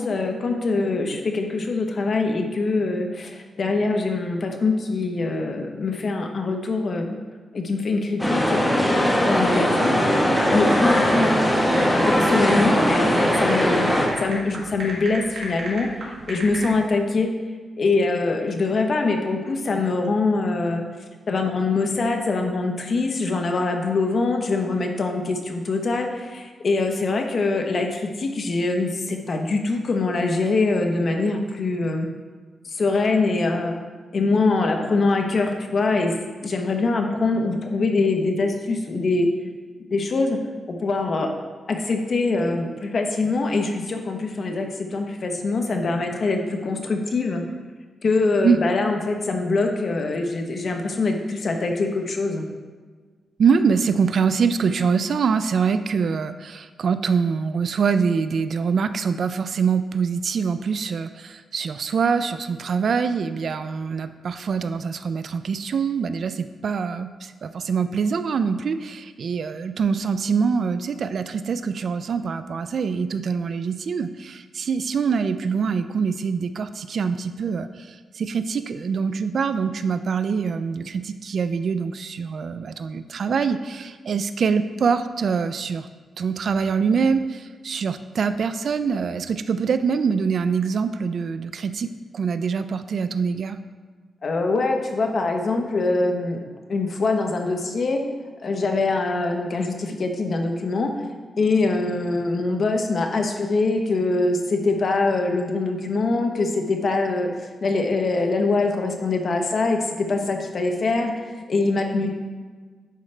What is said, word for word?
Heu, quand, heu, je fais quelque chose au travail et que, heu, derrière j'ai mon patron qui, heu, me fait un un retour, heu et qui me fait une critique, dans ma tête, je le prends tout personnellement, ça me ça me j ça me blesse finalement et je me sens attaquée et heu, je devrais pas, mais pour le coup ça me rend, heu, ça va me rendre maussade, ça va me rendre triste, je vais en avoir la boule au ventre, je vais me remettre en question totale et heu, c'est vrai que la critique, j'ai, je sais pas du tout comment la gérer, heu, de manière plus, heu, sereine et heu et moins en la prenant à cœur, tu vois? Et c j'aimerais bien apprendre ou trouver des des astuces ou des des choses pour pouvoir, heu, accepter, heu, plus facilement et je suis sûre qu'en plus en les acceptant plus facilement, ça me permettrait d'être plus constructive que, heu, Mmh. bah, là en fait ça me bloque, heu, et j'ai j'ai l'impression d'être plus attaquée qu'autre chose. Mouais, bah, c'est compréhensible ce que tu ressens, hein. C'est vrai que, heu, quand on reçoit des des des remarques qui sont pas forcément positives en plus, heu, sur soi, sur son travail et bien, on a parfois tendance à se remettre en question. Bah, déjà, c'est pas c'est pas forcément plaisant, hein, non plus et heu, ton sentiment, heu, tu sais, ta la tristesse que tu ressens par rapport à ça est est totalement légitime. Si si on allait plus loin et qu'on essayait de décortiquer un petit peu, heu, ces critiques dont tu parles, donc tu m'as parlé, hem, de critiques qui avaient lieu donc sur, heu, bah, ton lieu de travail. Est-ce qu'elles portent, heu, sur ton travail en lui-même, sur ta personne? Heu, est-ce que tu peux peut-être même me donner un exemple de de critique qu'on a déjà portée à ton égard? Heu, ouais, tu vois, par exemple, hem, une fois dans un dossier, heu, j'avais un donc un justificatif d'un document et heu, mon boss m'a assuré que c'était pas, heu, le bon document, que c'était pas, heu, la lé heu, la loi elle correspondait pas à ça et que c'était pas ça qu'il fallait faire et il m'a tenue.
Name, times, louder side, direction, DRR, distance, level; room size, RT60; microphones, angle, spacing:
voice 1, 0.0-7.2 7.5-8.6 9.1-10.1 10.5-11.3 11.9-13.9 14.2-17.3 17.8-20.8 21.3-32.1 32.6-33.8 34.1-36.1 36.4-39.3 39.9-40.4 40.7-41.3 41.7-47.4 48.0-52.5 94.2-96.4 96.7-98.1 98.4-101.0 101.4-111.1 111.5-112.1, left 3 dB, 45° left, 3 dB, 0.9 m, -23 dB
sound 1, 8.2-14.1, equal, 10° left, 1.1 m, -20 dB
sound 2, 10.4-16.7, right 2 dB, 75° right, 2.0 m, -34 dB
voice 2, 53.4-85.9 86.2-93.6, right 5 dB, 55° right, 11 dB, 0.3 m, -24 dB
10.0 x 4.8 x 3.3 m, 1.5 s
wide cardioid pair, 135°, 0 cm